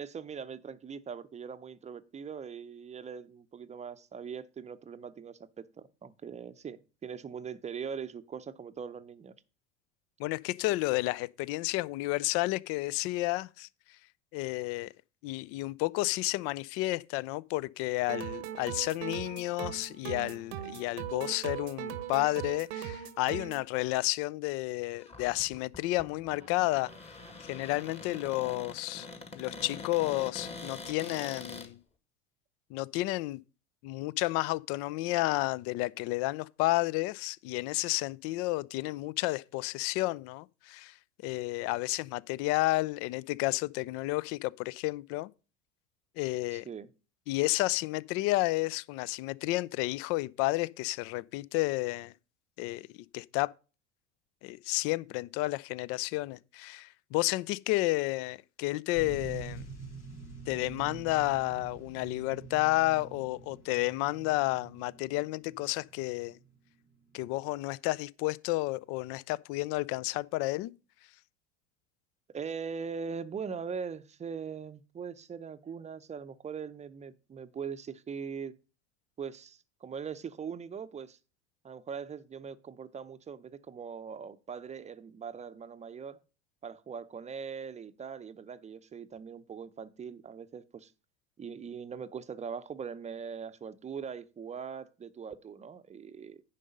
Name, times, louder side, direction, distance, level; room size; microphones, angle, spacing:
voice 1, 0.0-9.3 46.5-46.9 72.3-78.5 79.2-81.2 81.6-86.2 86.6-90.9 91.4-96.4, right 6 dB, 20° right, 0.7 m, -41 dB
voice 2, 10.2-13.7 14.3-14.9 15.2-26.9 27.4-29.1 29.3-31.8 32.7-33.4 33.8-40.9 41.2-45.3 46.2-46.6 47.3-52.1 52.6-53.5 54.4-59.6 60.5-66.4 67.1-70.7, left 20 dB, 45° left, 0.4 m, -31 dB
sound 1, 18.0-23.7, right 10 dB, 65° right, 1.0 m, -40 dB
Cupboard open or close, 25.0-31.7, left 3 dB, 20° left, 1.3 m, -45 dB
sound 2, 58.9-66.5 67.2-67.3, right 4 dB, 80° left, 2.4 m, -46 dB
9.9 x 5.3 x 5.3 m
figure-of-eight pair, 75°, 35 cm